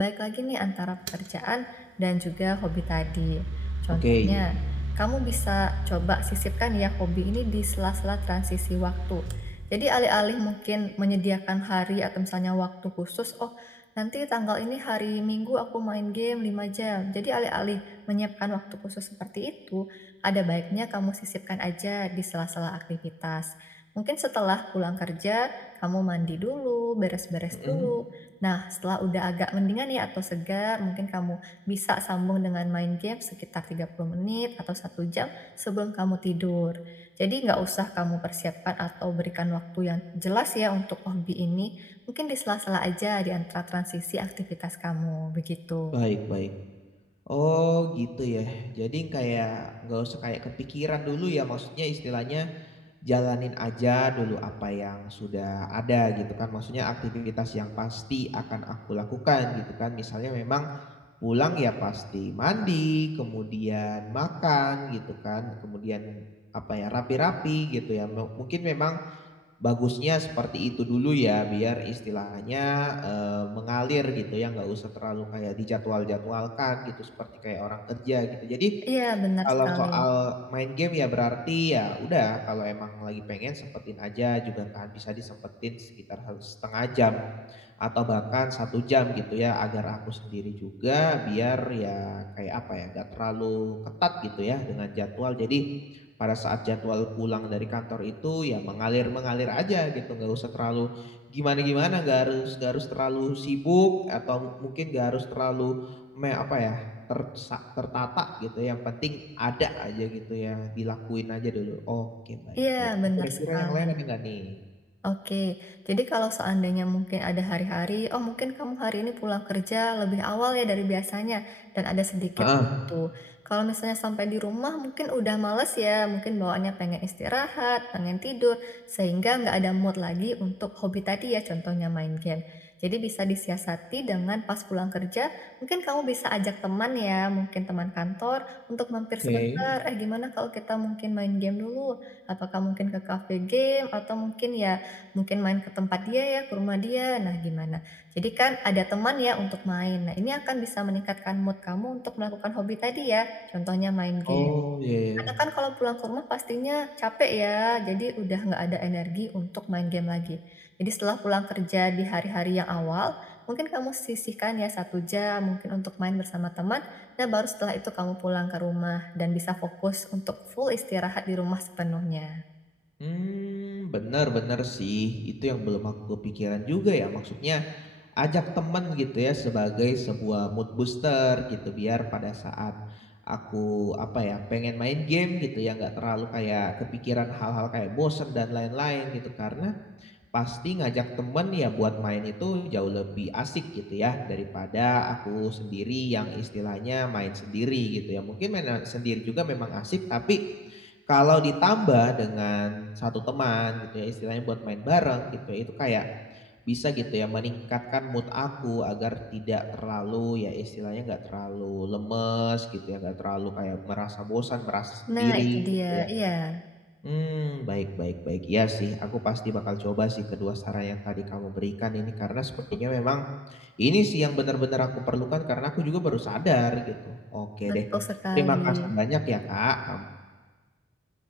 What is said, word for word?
Baik lagi nih antara pekerjaan dan juga hobi tadi. Oke, Contohnya, kamu bisa coba sisipkan ya hobi ini di sela-sela transisi waktu. Jadi alih-alih mungkin menyediakan hari atau misalnya waktu khusus, oh nanti tanggal ini hari Minggu aku main game lima jam. Jadi alih-alih menyiapkan waktu khusus seperti itu, ada baiknya kamu sisipkan aja di sela-sela aktivitas. Mungkin setelah pulang kerja, kamu mandi dulu, beres-beres mhm, dulu. Nah, setelah udah agak mendingan ya atau segar, mungkin kamu bisa sambung dengan main game sekitar tiga puluh menit atau satu jam sebelum kamu tidur. Jadi nggak usah kamu persiapkan atau berikan waktu yang jelas ya untuk hobi ini. Mungkin di sela-sela aja di antara transisi aktivitas kamu, begitu. baik baik. Oh gitu ya. Jadi kayak nggak usah kayak kepikiran dulu ya, maksudnya istilahnya jalanin aja dulu apa yang sudah ada gitu kan. Maksudnya aktivitas yang pasti akan aku lakukan gitu kan. Misalnya memang pulang ya pasti mandi, kemudian makan gitu kan, kemudian apa ya, rapi-rapi gitu ya. Mu mungkin memang bagusnya seperti itu dulu ya, biar istilahnya, eee, mengalir gitu ya, nggak usah terlalu kayak dijadwal-jadwalkan gitu, seperti kayak orang kerja gitu. Jadi, Iya, benar kalau sekali. soal main game ya berarti ya udah, kalau emang lagi pengen sempetin aja juga kan, bisa disempetin sekitar satu setengah jam atau bahkan satu jam gitu ya, agar aku sendiri juga biar ya kayak apa ya, nggak terlalu ketat gitu ya dengan jadwal. Jadi pada saat jadwal pulang dari kantor itu ya mengalir-mengalir aja gitu, nggak usah terlalu gimana-gimana, nggak harus nggak harus terlalu sibuk atau mungkin nggak harus terlalu me apa ya, tersa tertata gitu, yang penting ada aja gitu ya, dilakuin aja dulu. Oke, baik Iya, baik. benar Kira-kira yang sekali. lain ada nggak nih? Oke, jadi kalau seandainya mungkin ada hari-hari, oh mungkin kamu hari ini pulang kerja lebih awal ya dari biasanya, dan ada sedikit Heeh, waktu. Kalau misalnya sampai di rumah mungkin udah males ya, mungkin bawaannya pengen istirahat, pengen tidur, sehingga nggak ada mood lagi untuk hobi tadi ya, contohnya main game. Jadi bisa disiasati dengan pas pulang kerja, mungkin kamu bisa ajak teman ya, mungkin teman kantor, untuk mampir oke. sebentar, eh gimana kalau kita mungkin main game dulu? Apakah mungkin ke cafe game, atau mungkin ya mungkin main ke tempat dia ya, ke rumah dia. Nah, gimana? Jadi kan ada teman ya untuk main. Nah, ini akan bisa meningkatkan mood kamu untuk melakukan hobi tadi ya, contohnya main game. Oh, iya Karena kan iya. kalau pulang ke rumah pastinya capek ya, jadi udah nggak ada energi untuk main game lagi. Jadi setelah pulang kerja di hari-hari yang awal, mungkin kamu sisihkan ya satu jam mungkin untuk main bersama teman, nah baru setelah itu kamu pulang ke rumah dan bisa fokus untuk full istirahat di rumah sepenuhnya. Hmm, bener bener sih, itu yang belum aku kepikiran juga ya, maksudnya ajak temen gitu ya sebagai sebuah mood booster gitu, biar pada saat aku, apa ya, pengen main game gitu ya, nggak terlalu kayak kepikiran hal-hal kayak bosen dan lain-lain gitu. Karena pasti ngajak temen ya buat main itu jauh lebih asik gitu ya, daripada aku sendiri yang istilahnya main sendiri gitu ya. Mungkin main sendiri juga memang asik, tapi kalau ditambah dengan satu teman gitu ya, istilahnya buat main bareng gitu ya, itu kayak bisa gitu ya meningkatkan mood aku agar tidak terlalu ya istilahnya nggak terlalu lemes gitu ya, nggak terlalu kayak merasa bosan, merasa Nah itu sendiri gitu dia, ya. iya. Hmm, baik baik baik. Iya sih, aku pasti bakal coba sih kedua saran yang tadi kamu berikan ini, karena sepertinya memang ini sih yang benar-benar aku perlukan karena aku juga baru sadar gitu. Oke deh. Betul Terima sekali. kasih banyak ya, Kak.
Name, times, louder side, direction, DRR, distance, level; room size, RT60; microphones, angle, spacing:
voice 1, 0.0-4.6 5.0-28.0 28.4-45.9 78.9-80.0 112.6-113.9 115.0-122.5 122.9-153.3 153.5-154.5 155.2-172.4 215.1-216.6 227.7-228.9, left 1 dB, 15° left, 10 dB, 0.7 m, -29 dB
sound 1, 1.1-1.3 2.2-10.2, right 1 dB, 75° right, 1.2 m, -30 dB
voice 2, 4.0-4.3 27.5-27.9 45.9-46.5 47.3-52.5 53.0-60.7 61.2-66.2 66.7-69.0 69.6-77.1 77.4-78.7 79.4-85.3 85.6-87.2 87.5-95.6 96.2-105.7 106.1-106.8 107.1-112.9 113.2-114.6 122.4-122.7 139.2-139.6 154.3-155.3 173.0-177.6 178.2-182.7 183.3-186.7 187.0-189.7 190.0-200.4 200.7-206.0 206.7-215.6 215.9-216.1 217.0-223.2 223.5-227.8 228.4-230.0, left 2 dB, 35° left, 7 dB, 1.4 m, -28 dB
28.0 x 28.0 x 5.0 m, 1.3 s
head